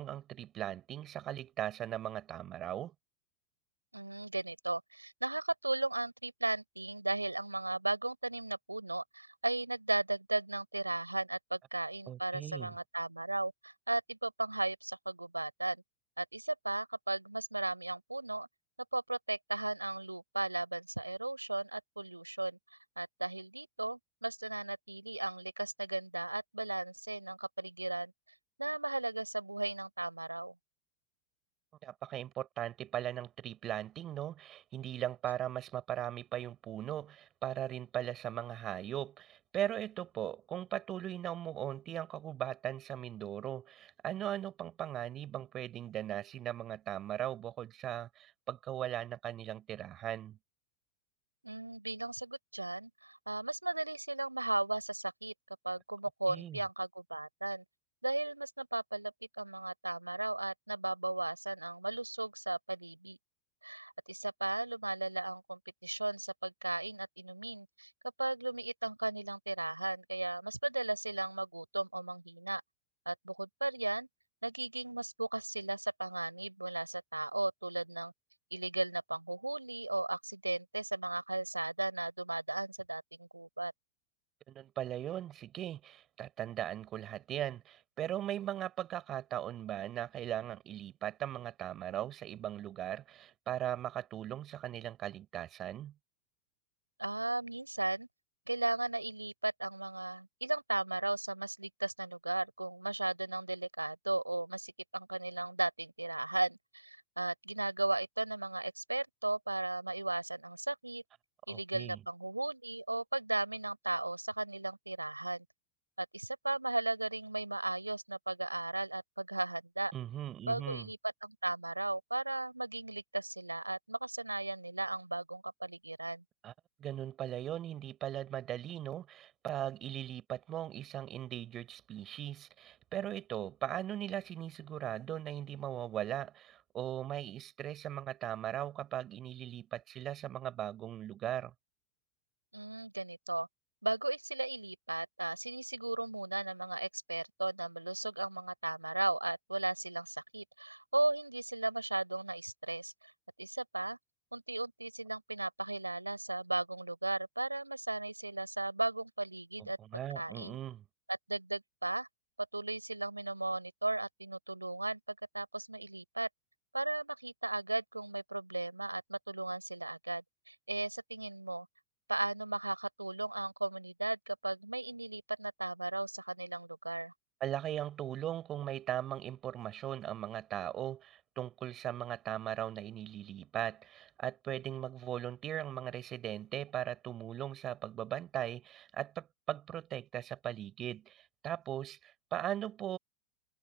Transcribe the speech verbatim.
ang tree planting sa kaligtasan ng mga tama raw? Mm, ganito. Nakakatulong ang tree planting dahil ang mga bagong tanim na puno ay nagdadagdag ng tirahan at pagkain para sa Okay. mga tama raw at iba pang hayop sa kagubatan. At isa pa, kapag mas marami ang puno, napoprotektahan ang lupa laban sa erosion at pollution. At dahil dito, mas nananatili ang likas na ganda at balanse ng kapaligiran na mahalaga sa buhay ng tama raw. Napakaimportante pala ng tree planting 'no? Hindi lang para mas maparami pa yung puno, para rin pala sa mga hayop. Pero ito po, kung patuloy na umuunti ang kagubatan sa Mindoro, ano-ano pang panganib ang puwedeng danasin ng mga tama raw bukod sa pagkawala ng kanilang tirahan? Hmm, bilang sagot diyan, ah, mas madali silang mahawa sa sakit kapag kumukonti Eh, ang kagubatan dahil mas napapalapit ang mga tama raw at nababawasan ang malusog sa paligid. At isa pa, lumalala ang kompetisyon sa pagkain at inumin kapag lumiit ang kanilang tirahan kaya mas madalas silang magutom o manghina. At bukod pa riyan, nagiging mas bukas sila sa panganib mula sa tao tulad ng illegal na panghuhuli o aksidente sa mga kalsada na dumadaan sa dating gubat. gano'n pala yun. Sige, tatandaan ko lahat 'yan. Pero may mga pagkakataon ba na kailangang ilipat ang mga tama raw sa ibang lugar para makatulong sa kanilang kaligtasan? Ah, minsan, kailangan na ilipat ang mga ilang tama raw sa mas ligtas na lugar kung masyado ng delikado o masikip ang kanilang dating tirahan. At ginagawa ito ng mga eksperto para maiwasan ang sakit, iligal na Okey. panghuhuli o pagdami ng tao sa kanilang tirahan. At isa pa, mahalaga ring may maayos na pag-aaral at paghahanda Mhm, bago mhm. ilipat ang tama raw para maging ligtas sila at makasanayan nila ang bagong kapaligiran. Ah, gano'n pala 'yun, hindi pala madali 'no, 'pag ililipat mo ang isang endangered species. Pero ito, paano nila sinisigurado na hindi mawawala o mai-stress ang mga tama raw kapag inililipat sila sa mga bagong lugar? Hmm, ganito. Bago i- sila ilipat, ah, sinisiguro muna ng mga eksperto na malusog ang mga tama raw at wala silang sakit o hindi sila masyadong na-stress. At isa pa, unti-unti silang pinapakilala sa bagong lugar para masanay sila sa bagong paligid at Oo nga, pagkain. mm. At dagdag pa, patuloy silang minomonitor at tinutulungan pagkatapos mailipat para makita agad kung may problema at matulungan sila agad. Eh sa tingin mo, paano makakatulong ang komunidad kapag may inilipat na tama raw sa kanilang lugar? Malaki ang tulong kung may tamang impormasyon ang mga tao tungkol sa mga tama raw na inililipat at pwedeng mag-volunteer ang mga residente para tumulong sa pagbabantay at pag- pagprotekta sa paligid. Tapos, paano po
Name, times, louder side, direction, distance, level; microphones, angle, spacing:
voice 1, 0.0-2.9 12.1-12.7 31.8-50.4 56.3-56.6 84.5-95.9 111.5-112.0 119.9-120.9 126.4-126.5 126.8-141.5 159.6-160.8 177.4-193.0, right 12 dB, 30° right, 4.3 m, -39 dB
voice 2, 3.9-15.8 16.2-18.5 18.9-22.6 23.0-28.1 28.6-30.5 51.4-55.3 55.6-57.6 58.0-63.2 63.6-67.9 68.2-72.6 73.1-74.1 74.4-78.1 78.5-83.7 97.0-98.1 98.5-111.0 111.5-115.4 116.0-119.9 120.4-126.2 142.5-143.5 143.8-152.9 153.4-154.0 154.3-159.8 160.1-160.6 161.1-162.1 162.5-165.0 165.3-166.3 166.7-171.7 172.1-177.1, right 2 dB, 85° right, 4.7 m, -36 dB
figure-of-eight pair, 90°, 0 cm